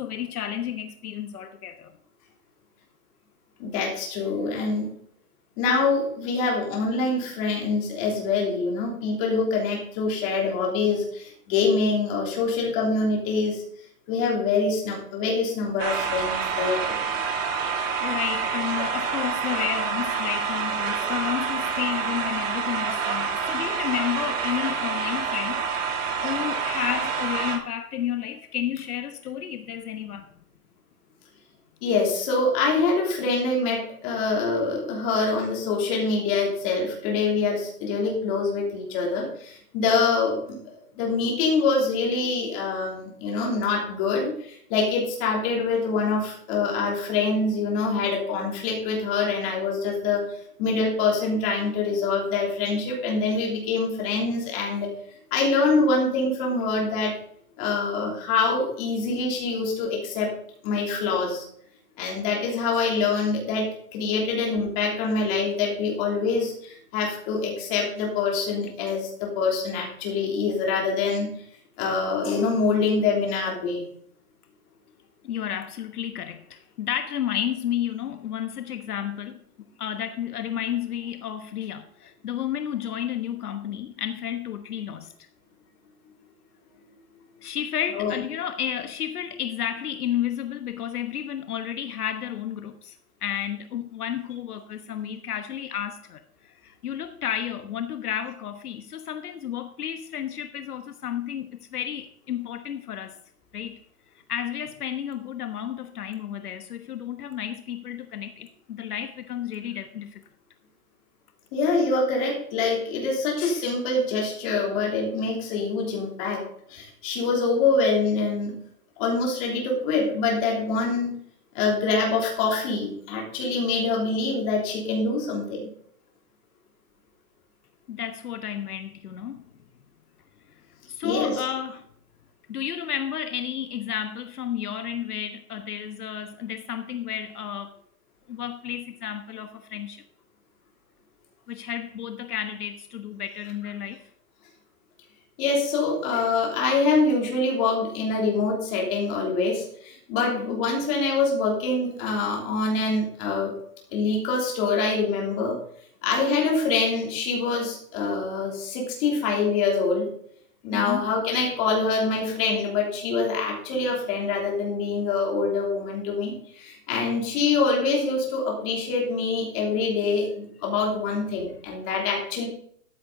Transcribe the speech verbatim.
a very challenging experience altogether. That's true. And now we have online friends as well, you know, people who connect through shared hobbies, gaming, or social communities. We have various, num- various number of friends. Like, Right, and of course the rare ones, lifelong ones, the ones who stay even when everything is changed. So do you remember any online friend who has a real impact in your life? Can you share a story if there's anyone? yes, so I had a friend, I met uh, her on the social media itself. Today we are s- really close with each other. The the meeting was really um, you know not good. Like it started with one of uh, our friends, you know, had a conflict with her, and I was just the middle person trying to resolve their friendship. And then we became friends, and I learned one thing from her, that uh, how easily she used to accept my flaws. And that is how I learned, that created an impact on my life, that we always have to accept the person as the person actually is, rather than uh, you know molding them in our way. You are absolutely correct. That reminds me, you know, one such example uh, that reminds me of Ria, the woman who joined a new company and felt totally lost. She felt uh, Oh, you know uh, she felt exactly invisible because everyone already had their own groups, and one co-worker, Samir, casually asked her, "You look tired, want to grab a coffee?" So sometimes workplace friendship is also something, it's very important for us, right? As we are spending a good amount of time over there, so if you don't have nice people to connect it, the life becomes really dif- difficult. yeah, you are correct. Like, it is such a simple gesture, but it makes a huge impact. She was overwhelmed and almost ready to quit, but that one uh, grab of coffee actually made her believe that she can do something. That's what I meant, you know. So Yes. uh do you remember any example from your end where uh, there's a there's something where a workplace example of a friendship which helped both the candidates to do better in their life? Yes, so uh, I have usually worked in a remote setting always, but Mm-hmm. once when I was working uh, on an uh, liquor store, I remember I had a friend. She was uh, sixty-five years old. Now, Mm-hmm. how can I call her my friend? But she was actually a friend rather than being a older woman to me. And she always used to appreciate me every day about one thing, and that actually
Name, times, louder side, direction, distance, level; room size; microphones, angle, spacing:
voice 1, 0.0-1.9 15.3-15.5 18.0-25.7 26.2-30.3 75.2-79.4 79.8-85.1 87.4-103.2 103.5-103.8 104.3-110.2 127.9-129.4 130.9-131.9 132.5-137.8 138.3-140.0 141.5-144.1 150.3-150.7 160.7-161.1 167.5-167.6, left 10 dB, 70° left, 1.3 m, -32 dB
voice 2, 3.6-4.8 5.6-13.6 14.1-17.0 31.8-40.6 40.9-50.3 50.6-54.9 55.3-57.2 57.6-60.3 60.6-61.4 62.0-71.3 71.8-73.8 87.9-88.1 111.5-118.5 119.0-121.1 121.5-125.6 131.0-131.4 145.4-153.5 153.9-155.5 156.0-160.1 160.6-172.5, left 4 dB, 25° left, 3.1 m, -25 dB
sound 1, 15.8-27.6, right 6 dB, 55° right, 3.0 m, -27 dB
13.5 x 9.0 x 4.0 m
hypercardioid pair, 175°, 46 cm